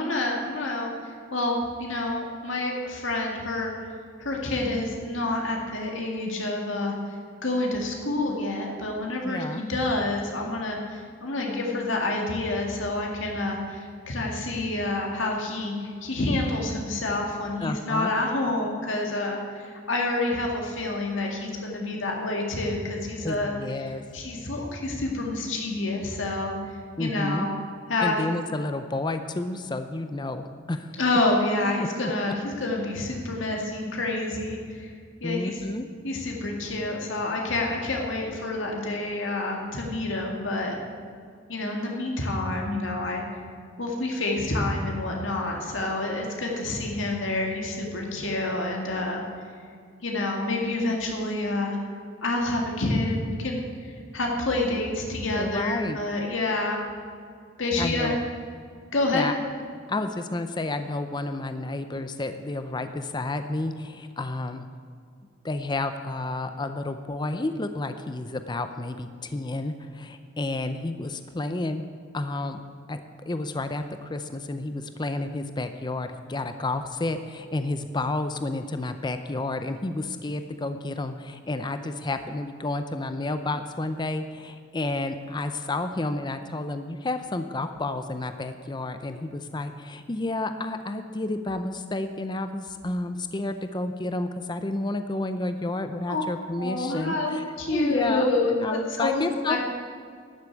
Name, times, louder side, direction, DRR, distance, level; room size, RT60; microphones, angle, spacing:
voice 1, 0.0-3.9 4.2-7.0 7.4-23.5 23.8-26.5 27.0-27.5 27.9-28.3 31.0-34.9 35.2-35.6 36.0-40.8 41.5-43.2 43.8-49.2 50.0-51.8 52.2-56.8 57.6-58.2 58.9-59.3 96.1-96.2 96.6-99.6, left 2 dB, 70° left, 0 dB, 2.0 m, -28 dB
voice 2, 9.2-9.6 17.6-18.1 23.2-24.0 27.0-27.5 28.0-30.9 35.2-35.9 55.3-56.0 57.8-58.2 59.1-59.4 59.9-64.6 65.4-71.8 72.1-72.6 72.9-73.0 73.3-97.4 97.7-99.6, left 2 dB, 20° left, 8 dB, 0.5 m, -30 dB
12.0 x 8.0 x 8.5 m, 2.2 s
head